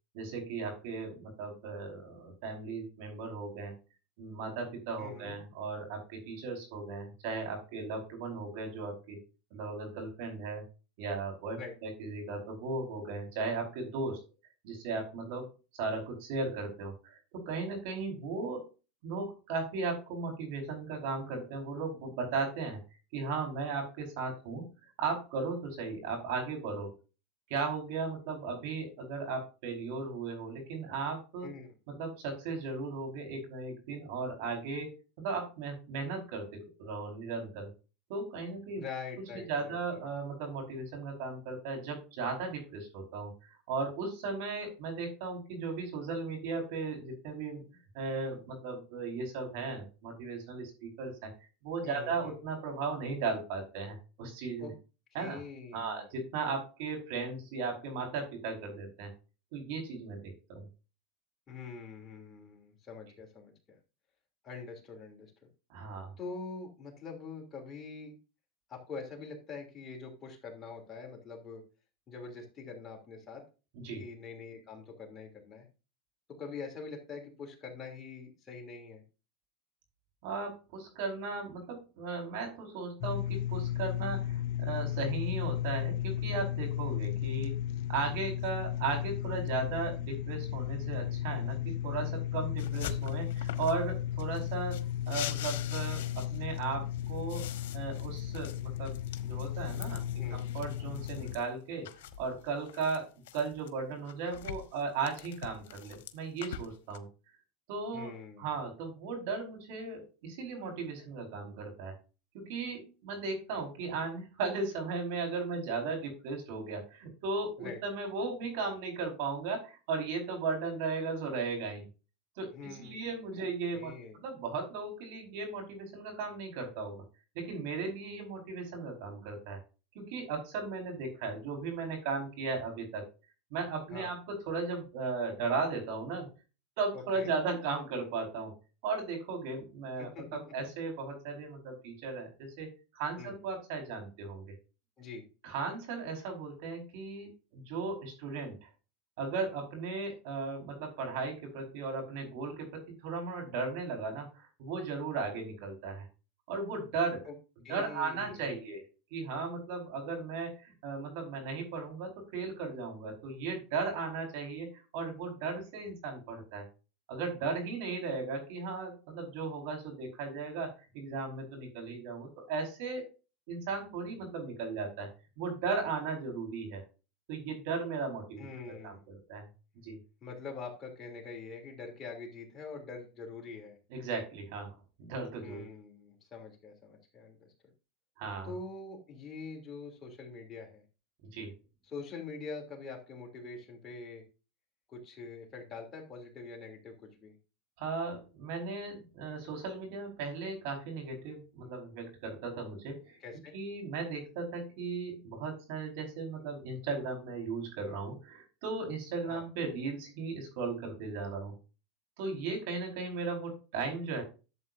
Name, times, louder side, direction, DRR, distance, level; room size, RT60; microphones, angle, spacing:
voice 1, 0.1-3.7 4.2-9.2 9.5-10.6 11.0-14.2 14.6-15.5 15.8-18.6 19.0-22.8 23.1-24.6 25.0-26.9 27.5-31.5 32.0-37.7 38.1-38.8 39.5-43.3 43.7-47.6 47.9-51.3 51.6-54.7 55.1-55.4 55.7-59.1 59.5-60.7 65.7-66.1 73.7-74.0 80.2-87.6 87.9-91.6 91.8-97.4 97.7-101.9 102.2-107.1 107.7-108.1 108.4-111.9 112.3-121.9 122.4-123.9 124.2-127.0 127.3-129.6 129.9-133.0 133.5-134.2 134.5-136.3 136.8-138.5 138.8-142.7 142.9-144.5 145.4-148.5 149.2-154.3 154.6-156.1 156.5-157.3 157.7-158.8 159.1-166.7 167.1-173.0 173.5-175.1 175.4-176.8 177.3-179.4 179.8-180.0 183.9-184.7 185.0-185.6 188.2-188.5 191.3-191.5 197.8-203.2 203.5-211.5 212.2-214.2, right 4 dB, 70° right, 2 dB, 4.8 m, -36 dB
voice 2, 5.0-5.4 11.6-11.7 31.4-31.7 38.8-40.1 51.8-52.3 54.6-54.7 55.2-56.1 61.5-63.8 64.4-65.3 66.2-68.1 68.7-71.6 72.1-73.4 73.9-75.7 76.3-79.0 100.1-100.5 107.9-108.5 117.6-117.8 122.5-123.1 123.7-124.2 133.9-134.1 136.9-137.3 140.0-140.4 143.2-143.4 145.0-145.2 157.2-157.3 157.6-158.6 178.4-179.0 180.2-183.8 185.4-187.5 188.4-190.8 191.8-194.2 194.9-197.3 203.2-203.5 209.2-209.4, left 4 dB, 25° left, 0 dB, 3.1 m, -44 dB
sound 1, 83.0-101.4, left 11 dB, 65° left, 0.5 m, -34 dB
sound 2, 92.6-93.8 94.2-96.6 96.9-101.4 101.8-103.7 104.1-107.0, left 10 dB, 85° left, 1.1 m, -44 dB
11.0 x 8.0 x 2.7 m, 0.32 s
supercardioid pair, 140°, 0 cm